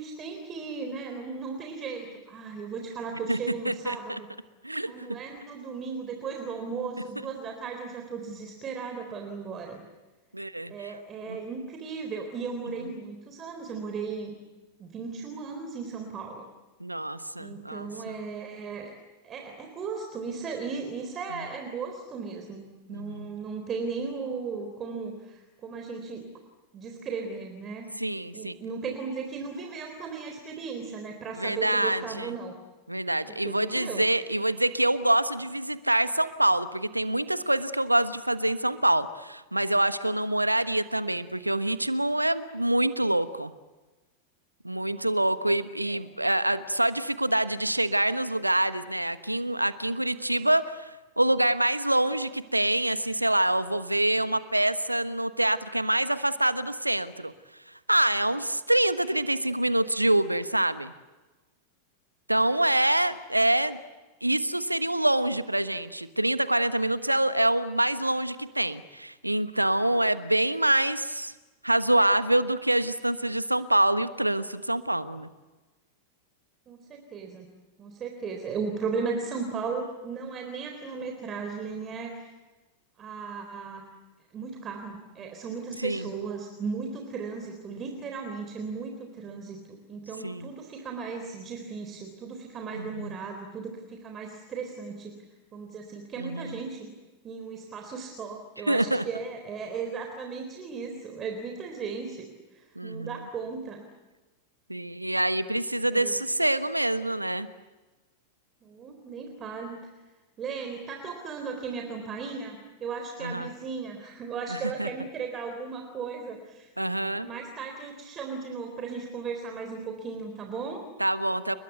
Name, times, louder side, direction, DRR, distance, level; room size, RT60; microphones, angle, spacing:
voice 1, 0.0-4.3 4.9-9.8 10.7-14.4 14.8-16.4 17.4-18.9 19.2-26.3 26.7-27.9 28.3-32.6 33.3-34.1 45.9-46.0 76.7-77.5 77.8-82.3 83.0-83.8 84.3-95.2 95.5-96.9 97.2-103.8 105.9-106.2 108.6-109.9 110.4-116.7 117.2-120.9, right 5 dB, 25° right, 4 dB, 3.8 m, -36 dB
voice 2, 3.6-4.0 4.6-4.9 10.3-10.9 11.3-11.4 16.8-18.1 22.9-23.3 28.0-28.6 31.3-32.3 32.9-43.5 44.6-57.3 57.9-60.9 62.3-63.8 64.2-71.3 71.6-75.3 85.8-86.1 90.2-90.5 92.7-93.1 96.2-96.6 98.7-99.0 102.7-103.1 104.7-107.5 113.2-113.5 114.5-114.9 116.8-117.3 121.0-121.5, right 1 dB, 85° right, 13 dB, 1.2 m, -26 dB
29.5 x 21.5 x 8.2 m, 1.2 s
figure-of-eight pair, 90°, 0 cm